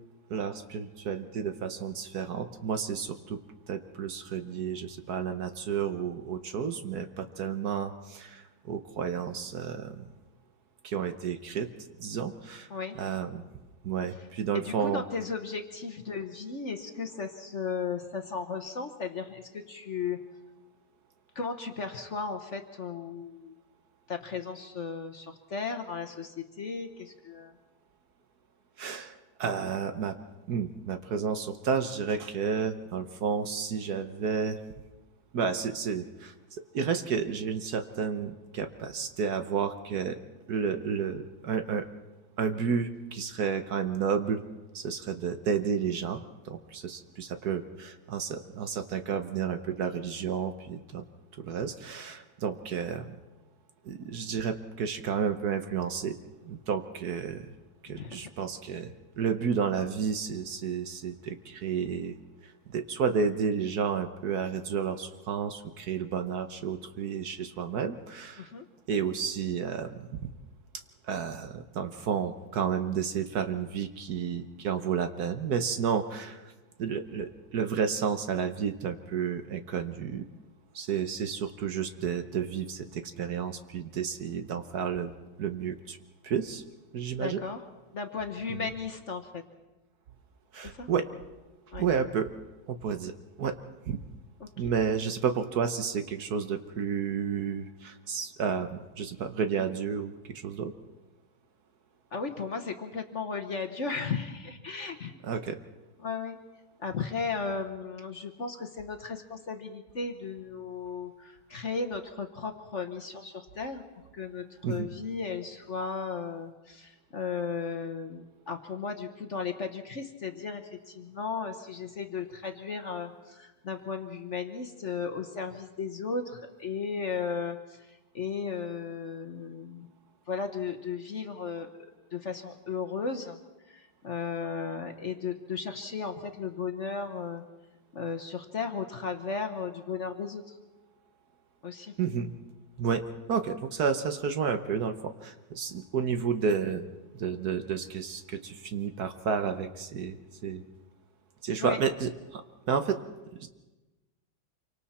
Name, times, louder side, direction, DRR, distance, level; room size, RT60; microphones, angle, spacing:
voice 1, 0.3-3.4 3.7-10.1 10.8-11.7 12.0-12.7 13.0-13.4 13.8-15.0 28.8-30.2 30.5-34.6 35.3-40.2 40.5-41.9 42.4-44.4 44.7-46.2 46.4-51.0 51.4-53.2 53.8-56.2 56.4-57.5 57.8-62.2 62.4-68.5 68.9-70.3 71.0-76.5 76.8-80.3 80.7-85.1 85.4-86.0 86.2-86.6 86.9-87.4 88.5-88.7 90.5-91.1 91.8-92.3 92.7-93.6 93.9-94.0 94.6-100.7 105.2-105.6 114.6-114.9 142.0-142.3 142.8-146.9 147.1-150.2 150.4-150.6 151.4-153.0 153.4-153.5, right 6 dB, 60° right, 9 dB, 1.4 m, -31 dB
voice 2, 14.5-20.2 21.3-23.5 24.1-27.5 58.0-58.3 68.4-68.7 87.1-87.6 87.9-89.4 90.6-90.9 91.7-91.8 94.4-94.5 102.1-105.2 106.0-106.4 106.8-113.8 114.1-129.9 130.3-131.7 132.1-133.4 133.7-137.4 137.9-140.6 141.6-141.9 151.6-151.8, left 5 dB, 45° left, 6 dB, 1.2 m, -35 dB
27.0 x 24.5 x 4.3 m, 1.1 s
omnidirectional pair, 2.0 m